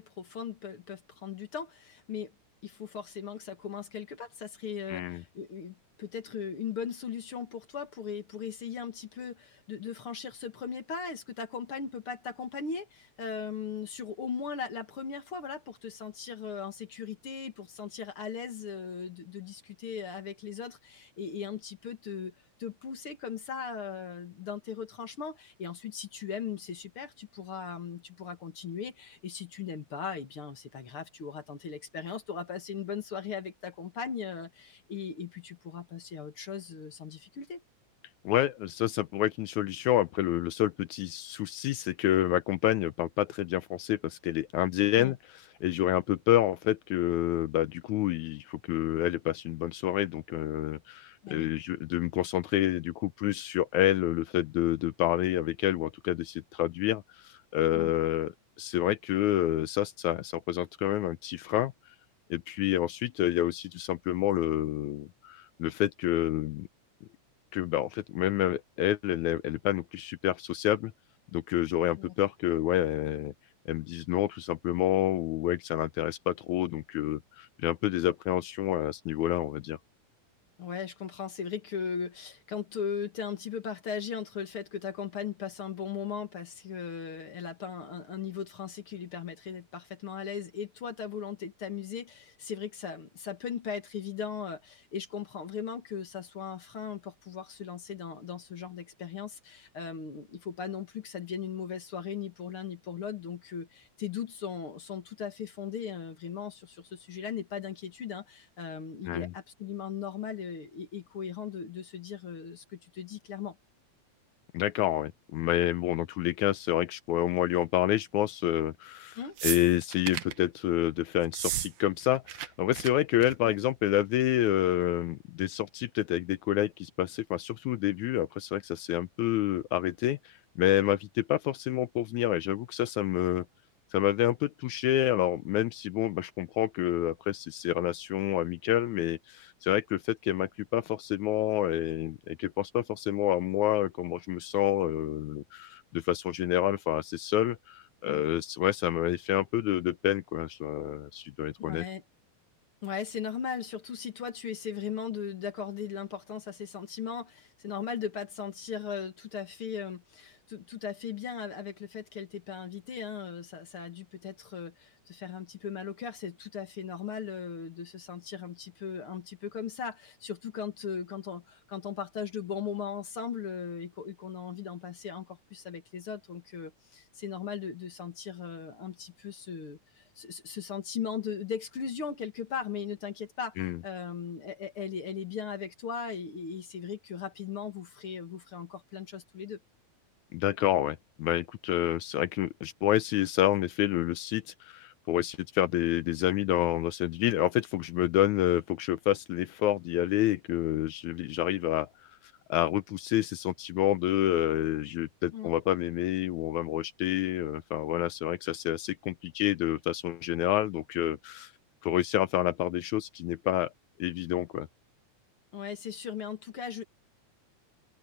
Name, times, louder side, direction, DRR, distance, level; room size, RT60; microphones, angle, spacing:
voice 1, 0.0-2.3 2.6-22.3 22.6-37.6 45.0-45.2 51.2-51.5 57.7-57.9 72.0-72.1 80.6-113.6 119.2-119.4 123.4-123.6 148.0-148.2 151.6-152.0 152.8-189.6 205.3-205.5 215.5-216.8, left 7 dB, 50° left, 2.5 m, -38 dB
voice 2, 4.9-5.2 38.3-45.2 45.6-58.3 58.6-61.7 62.3-66.7 67.5-70.9 71.3-73.3 73.7-79.8 109.1-109.3 114.5-119.2 119.4-133.5 133.9-151.8 183.6-183.8 190.3-201.9 202.5-211.5 211.8-213.7 214.0-214.7, left 13 dB, 80° left, 2.1 m, -28 dB
sound 1, 119.4-120.4 121.2-121.7 122.0-122.5 122.7-122.9 123.2-123.5 124.5-124.6, right 12 dB, 80° right, 2.6 m, -33 dB
open air
omnidirectional pair, 3.5 m